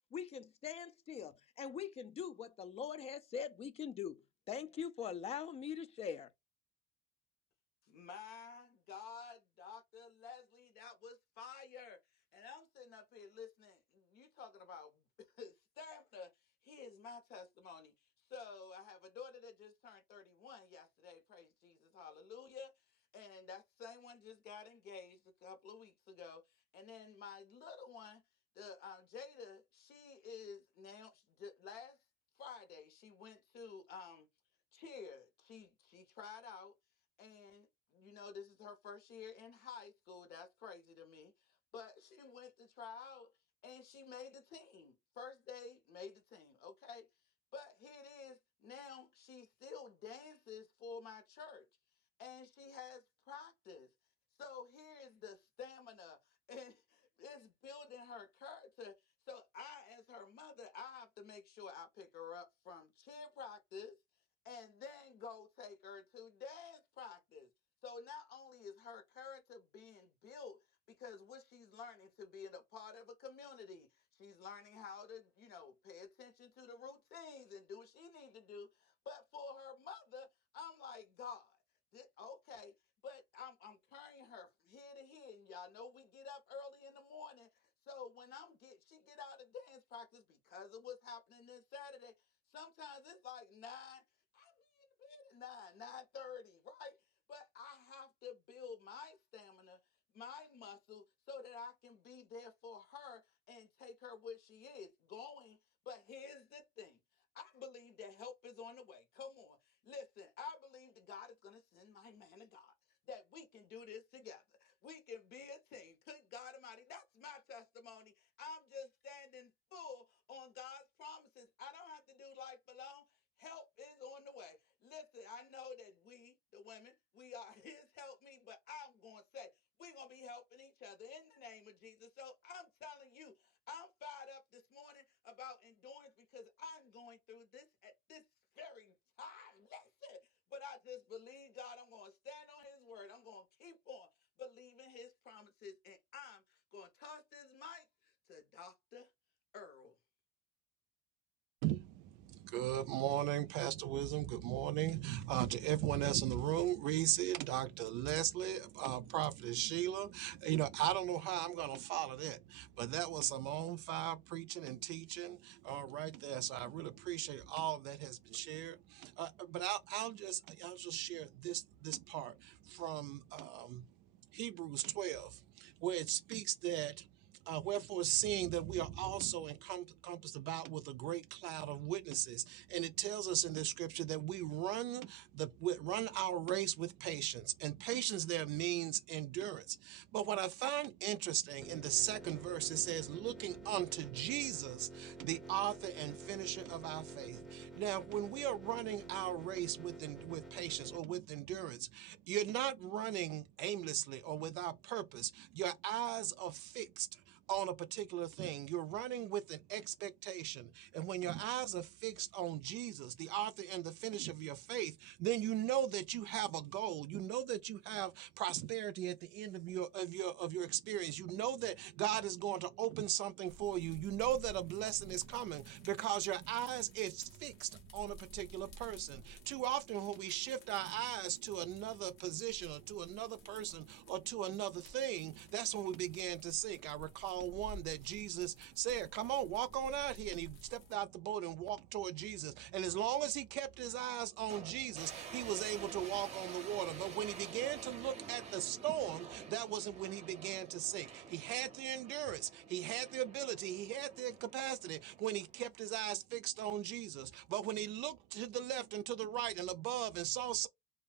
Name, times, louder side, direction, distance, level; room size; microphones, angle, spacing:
voice 1, 0.1-6.3, left 8 dB, 35° left, 0.4 m, -43 dB
voice 2, 7.9-12.0 12.3-16.3 16.6-17.9 18.3-22.7 23.1-28.2 28.5-32.0 32.3-34.3 34.7-36.8 37.2-41.3 41.7-43.3 43.6-47.1 47.5-51.7 52.2-53.9 54.4-56.2 56.5-59.0 59.3-64.0 64.4-67.5 67.8-80.3 80.5-81.6 81.9-82.7 83.0-92.1 92.5-94.0 94.3-97.0 97.3-99.8 100.1-105.6 105.8-107.0 107.3-112.7 113.0-123.0 123.4-129.5 129.8-138.2 138.5-140.2 140.5-144.1 144.4-149.1 149.5-150.0, left 5 dB, 65° left, 0.9 m, -52 dB
voice 3, 151.6-173.9 174.3-177.1 177.5-260.7, right 13 dB, 80° right, 0.4 m, -38 dB
sound 1, 191.6-201.0, right 2 dB, ahead, 0.7 m, -51 dB
sound 2, 223.5-240.9, left 1 dB, 90° left, 1.0 m, -56 dB
sound 3, 244.5-255.7, right 6 dB, 40° right, 0.6 m, -50 dB
2.3 x 2.1 x 3.3 m
cardioid pair, 105°, 18 cm